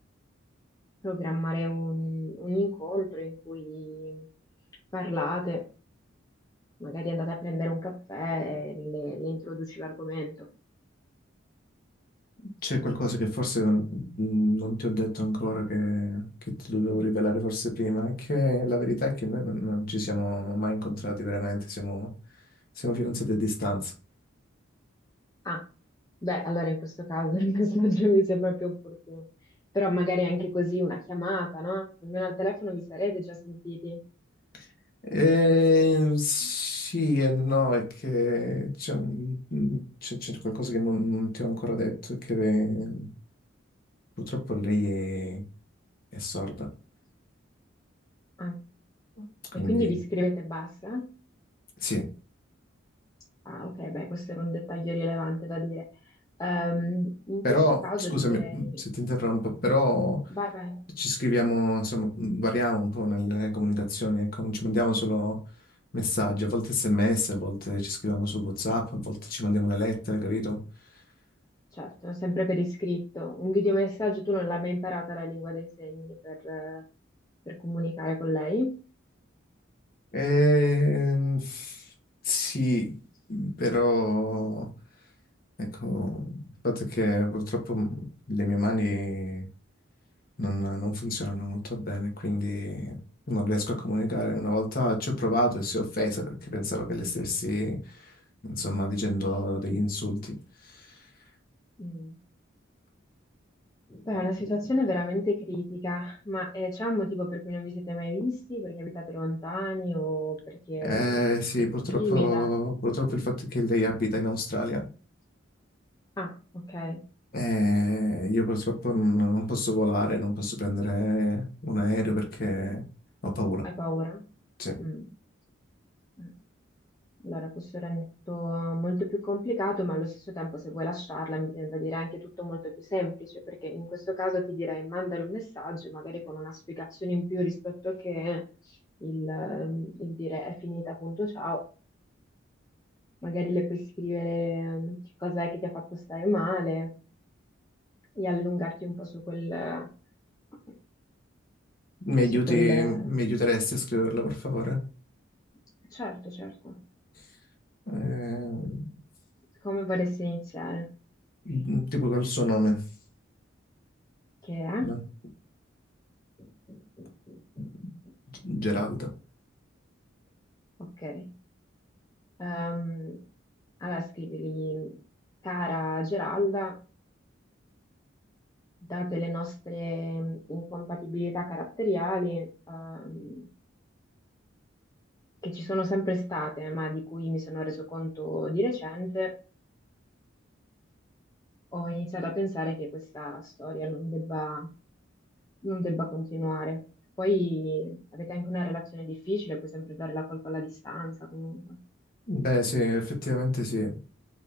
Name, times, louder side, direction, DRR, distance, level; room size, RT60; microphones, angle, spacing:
voice 1, 1.0-4.3 4.9-5.6 6.8-10.5 16.9-17.1 25.4-25.6 26.2-29.3 29.7-34.0 48.4-48.6 49.5-51.1 53.5-55.9 56.4-58.8 60.3-60.8 71.7-76.8 77.5-78.8 101.8-102.2 103.9-111.2 111.9-112.5 116.2-117.1 123.6-124.2 124.8-125.1 126.2-126.3 127.2-141.6 143.2-146.9 148.2-149.9 150.7-150.8 152.5-153.3 155.9-156.8 159.6-160.9 164.4-164.9 166.4-167.7 170.8-171.4 172.4-173.2 173.8-175.0 175.4-176.8 178.8-183.5 185.4-189.3 191.7-194.7 195.6-196.8 197.2-201.8, left 1 dB, 20° left, -1 dB, 0.5 m, -31 dB
voice 2, 12.6-16.3 16.7-22.1 22.8-23.9 35.1-43.1 44.3-45.4 46.1-46.7 49.2-49.3 49.5-49.9 51.8-52.0 57.4-57.8 58.1-60.2 61.0-65.4 65.9-70.6 80.1-81.8 82.2-82.9 83.3-84.7 85.6-88.0 88.3-89.5 90.4-93.0 93.3-98.1 98.4-100.3 100.7-100.9 110.8-114.9 117.3-122.8 123.2-123.6 124.6-124.7 152.0-154.8 157.9-158.9 161.4-162.8 164.8-165.0 168.4-169.1 202.3-204.0, left 1 dB, 45° left, 2 dB, 1.2 m, -27 dB
4.2 x 2.7 x 3.5 m, 0.35 s
head